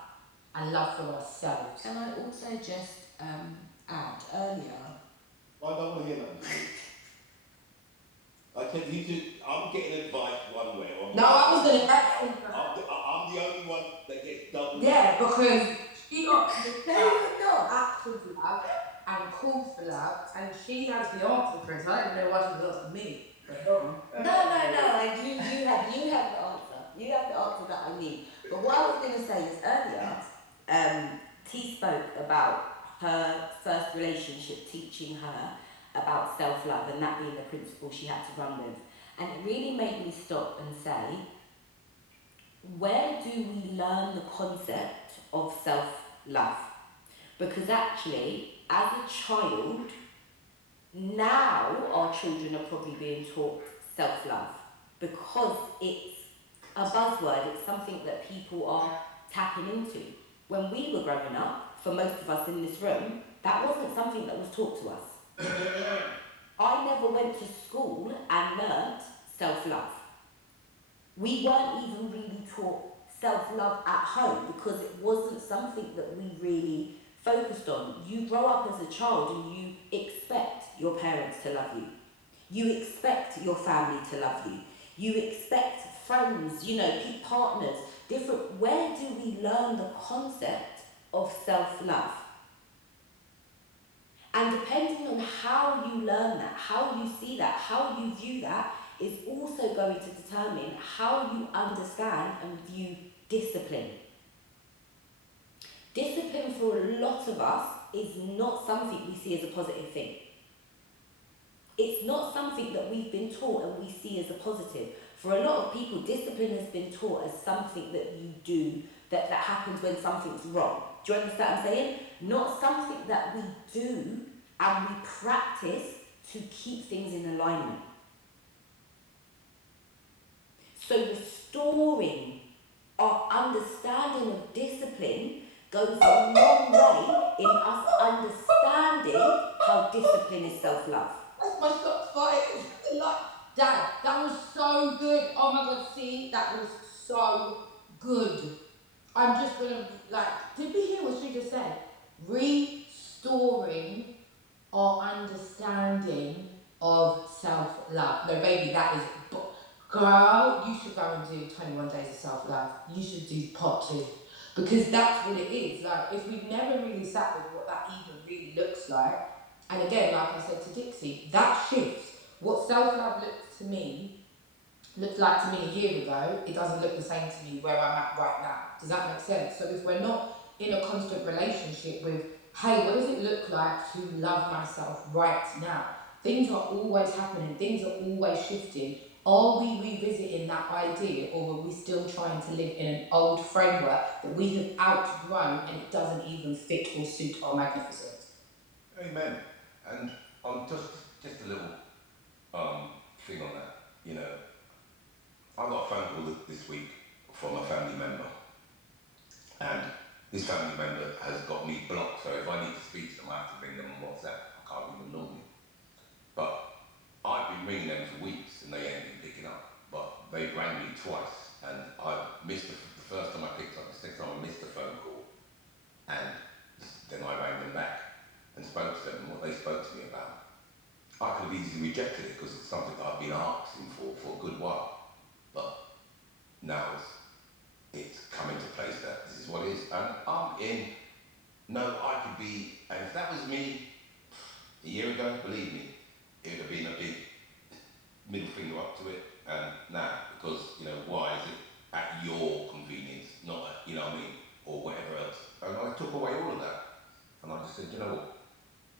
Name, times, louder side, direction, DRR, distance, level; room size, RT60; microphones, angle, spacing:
voice 1, 0.5-1.9 11.1-12.7 14.8-15.7 16.1-17.1 17.7-18.6 19.1-23.1 23.6-24.0 136.0-137.5 137.9-138.0 138.5-138.6 139.1-139.3 139.6-139.7 140.0-140.2 141.4-143.1 143.6-146.7 147.1-147.5 148.0-148.5 149.1-150.3 150.6-151.7 152.2-154.0 154.7-156.5 156.8-157.1 157.4-159.6 159.9-169.2 169.7-172.1 172.4-173.3 173.6-174.1 174.9-180.2 180.6-182.2 182.5-185.9 186.2-189.0 189.3-198.1, right 1 dB, 75° right, -3 dB, 0.6 m, -27 dB
voice 2, 1.8-4.9 6.4-6.9 16.2-17.7 24.2-30.2 30.7-31.1 31.5-32.6 33.0-41.2 42.6-45.9 46.3-46.5 47.1-48.4 48.7-49.8 50.9-53.5 54.0-54.5 55.0-56.0 56.8-58.9 59.3-60.1 60.5-61.5 61.8-63.2 63.4-65.0 66.6-68.9 69.4-69.9 71.2-72.8 73.2-76.9 77.2-80.5 80.8-81.9 82.5-90.6 91.1-92.1 94.3-103.0 103.3-103.9 105.6-107.6 107.9-110.1 111.8-124.2 124.6-125.8 126.3-127.8 130.8-132.4 133.0-137.1 137.4-138.2 138.6-139.3 139.6-140.0 140.3-141.0, left 1 dB, 50° left, -1 dB, 0.4 m, -30 dB
voice 3, 5.6-6.7 8.5-15.1 18.6-18.8 23.4-23.7 24.1-24.9 25.4-25.8 28.4-28.5 30.0-30.1 53.6-53.7 56.6-56.7 58.7-59.0 65.4-66.2 198.9-199.4 199.8-200.1 200.4-201.7 202.5-202.9 203.2-203.7 204.0-204.4 205.6-206.8 207.3-208.4 209.6-209.9 210.3-215.4 216.4-216.5 217.2-219.5 219.9-225.2 226.1-226.3 226.8-227.9 228.5-230.3 231.2-234.9 235.5-235.7 236.6-237.1 237.9-240.9 241.7-243.8 244.3-245.8 246.4-247.2 248.2-249.2 249.5-251.6 251.9-254.3 254.6-256.7 257.4-258.2, right 1 dB, 25° right, -5 dB, 0.5 m, -37 dB
2.2 x 2.1 x 3.1 m, 0.86 s
head